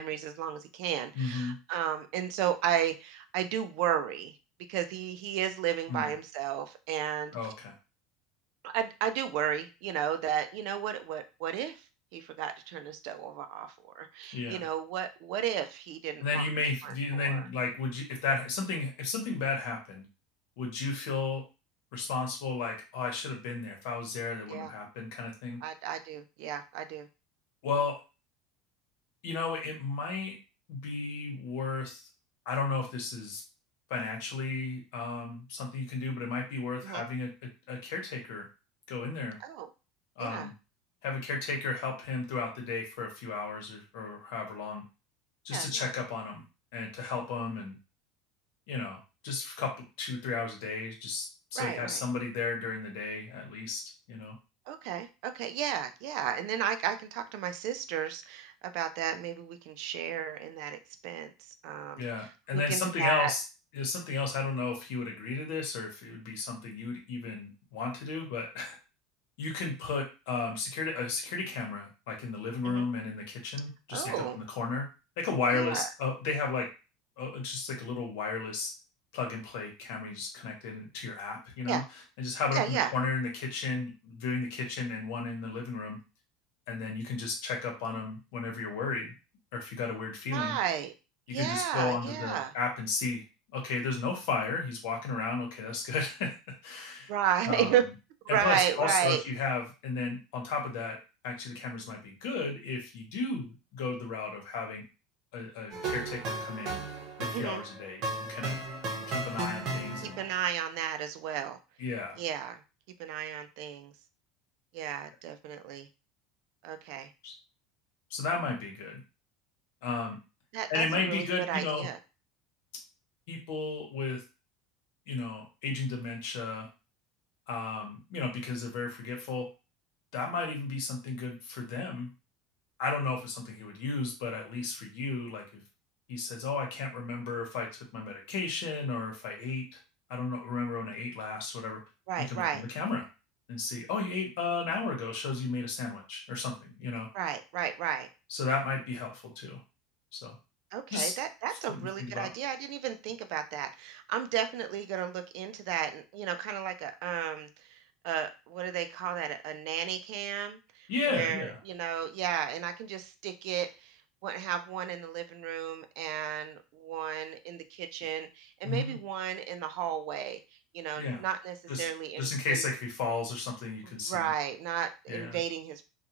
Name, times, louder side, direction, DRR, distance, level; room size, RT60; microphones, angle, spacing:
voice 1, 0.0-4.3 4.7-7.4 8.6-11.8 12.1-16.5 16.8-17.5 24.5-24.7 25.6-27.1 36.8-37.0 39.4-39.7 40.2-40.5 45.5-45.9 51.6-52.0 54.7-63.3 72.6-72.9 73.9-74.4 75.5-75.9 81.7-81.8 82.5-82.9 90.3-90.9 91.3-92.5 97.1-97.8 98.3-99.2 107.3-107.6 110.0-111.6 112.2-112.6 113.0-113.9 114.7-115.9 116.6-117.1 120.5-122.0 142.1-142.6 147.1-148.1 150.7-157.8 158.0-164.0 164.2-170.4 170.7-172.6 174.1-175.9, right 10 dB, 65° right, 9 dB, 0.3 m, -33 dB
voice 2, 1.1-1.6 5.9-6.1 7.3-7.7 14.3-14.6 16.2-20.0 20.6-21.4 21.9-25.6 27.6-28.0 29.2-30.4 30.7-32.0 32.5-33.4 33.9-38.5 38.9-39.4 40.2-40.5 41.0-44.8 45.4-46.4 46.7-47.7 48.7-49.0 49.2-51.3 51.5-53.8 54.1-54.3 62.0-63.4 63.7-68.8 69.4-74.9 75.2-76.7 77.2-78.7 79.1-81.8 82.2-86.0 86.7-89.1 89.5-90.6 91.3-93.2 93.5-96.3 96.6-97.1 97.5-97.7 98.4-101.0 101.2-104.8 105.3-106.8 107.2-108.6 109.1-110.2 111.8-112.2 117.2-117.3 118.1-119.0 119.8-120.2 120.7-121.9 123.3-124.2 125.1-126.7 127.5-129.5 130.1-132.1 132.8-135.6 136.1-139.8 140.1-141.8 142.2-143.0 143.5-147.1 148.3-149.6 150.2-150.3 150.9-151.1 151.7-152.3 160.9-161.6 168.6-169.0 171.0-171.2 171.7-171.9 172.2-174.3 175.1-175.4, left 4 dB, 80° left, 1 dB, 1.0 m, -34 dB
sound 1, 105.7-110.4, right 2 dB, 45° right, 0.7 m, -35 dB
2.4 x 2.3 x 2.9 m, 0.29 s
cardioid pair, 160°, 0 cm